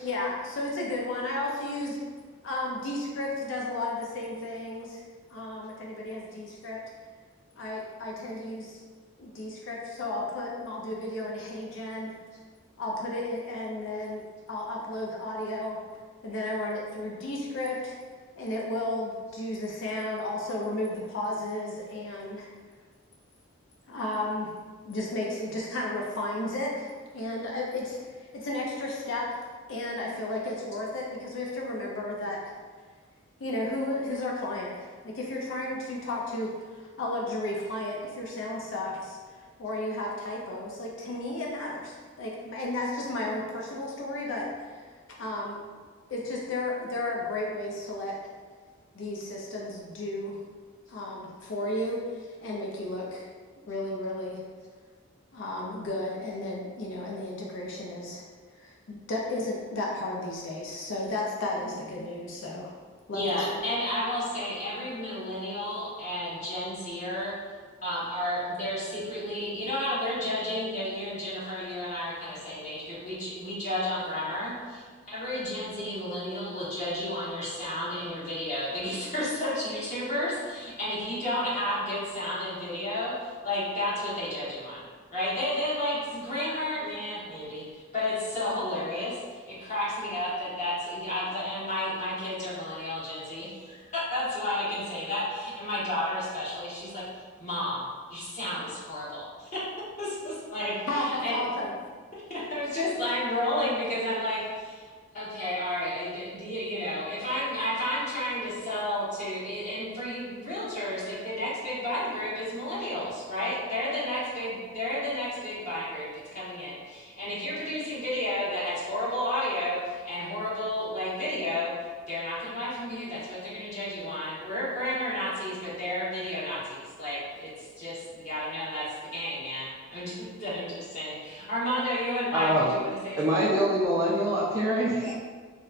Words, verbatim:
Yeah, so it's a good one. I also use um, Descript, does a lot of the same things. Um, if anybody has Descript, I, I tend to use Descript, so I'll put, I'll do a video in HeyGen, I'll put it in, and then I'll upload the audio, and then I run it through Descript, and it will do the sound, also remove the pauses, and um, just makes it, just kind of refines it, and it's, it's an extra step. And I feel like it's worth it because we have to remember that, you know, who, who's our client? Like if you're trying to talk to a luxury client, if your sound sucks or you have typos, like to me it matters. Like, and that's just my own personal story, but um, it's just there, there are great ways to let these systems do um, for you and make you look really, really um, good. And then, you know, and the integration is That isn't that hard these days, so that's that is the good news. So yeah, and I will say every millennial and Gen Zer um, are they're secretly, you know how we're judging. That you and Jennifer, you and I are kind of same age group. We we judge on grammar. Every Gen Z millennial will judge you on your sound and your video because they're such YouTubers, and if you don't have good sound and video, like that's what they judge you on, right? They they like grammar, yeah, maybe, but it's so hilarious. It cracks me up that that's, and my, my kids are millennial Gen Z. That's why I can say that. And my daughter especially, she's like, Mom, your sound is horrible. This is like, and it's just like rolling because I'm like, okay, all right, you know, if I'm, if I'm trying to sell to, and for you realtors, like the next big buying group is millennials, right? They're the next big, they're the next big buying group that's coming in. And if you're producing video that has horrible audio and horrible like video, they're not going to buy from you. That's what they're going to judge you on. We're grammar Nazis, but they're video Nazis. Like, it's just, you got to know that's the game, man. I'm just, I'm just saying. Armando, you and Mike, um, did you want to say something? Am I the only millennial up here?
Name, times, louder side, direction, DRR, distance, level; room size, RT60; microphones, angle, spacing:
voice 1, 0.0-2.0 2.4-5.0 5.3-6.8 7.6-8.8 9.2-12.1 12.8-14.2 14.5-15.8 16.2-18.0 18.4-22.5 23.9-24.5 24.8-32.5 33.4-36.5 37.0-44.8 45.2-45.6 46.1-48.1 48.9-50.3 50.9-53.3 53.7-54.4 55.3-58.2 58.6-62.7 63.1-63.6 100.9-101.7, left 2 dB, 70° left, -2 dB, 0.4 m, -33 dB
voice 2, 63.1-67.4 67.8-84.8 85.1-97.0 97.4-97.8 98.1-99.6 100.0-101.4 102.1-104.8 105.1-121.7 122.1-133.6, left 1 dB, 35° left, -9 dB, 1.1 m, -32 dB
voice 3, 132.3-132.7 133.2-135.1, equal, 15° right, -5 dB, 0.3 m, -25 dB
4.0 x 2.1 x 2.4 m, 1.5 s
head